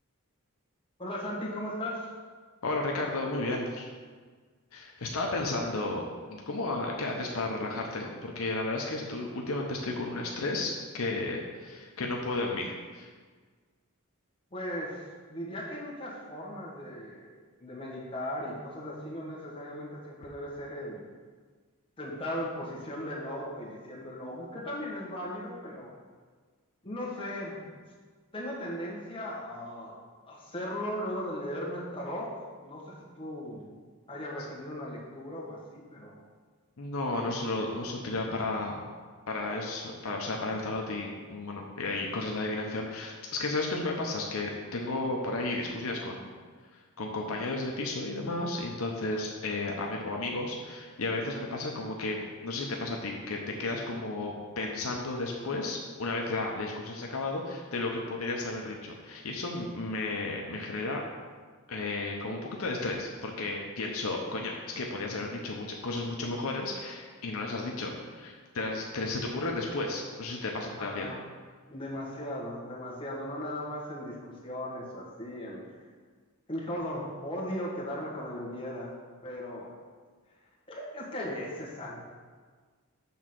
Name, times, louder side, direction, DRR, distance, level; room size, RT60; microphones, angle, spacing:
voice 1, 1.0-2.1 14.5-17.3 17.6-21.1 22.0-25.9 26.8-27.8 28.3-30.0 30.3-32.3 32.6-33.6 34.1-36.1 37.1-37.3 70.7-71.2 71.7-75.6 76.5-79.0 79.2-79.7 80.7-82.1, left 1 dB, 25° left, -5 dB, 1.4 m, -37 dB
voice 2, 2.6-3.9 4.7-6.0 6.3-13.1 36.8-38.9 39.3-46.2 46.7-61.0 61.7-71.1, left 2 dB, 70° left, 0 dB, 0.8 m, -33 dB
7.1 x 3.7 x 5.9 m, 1.5 s
head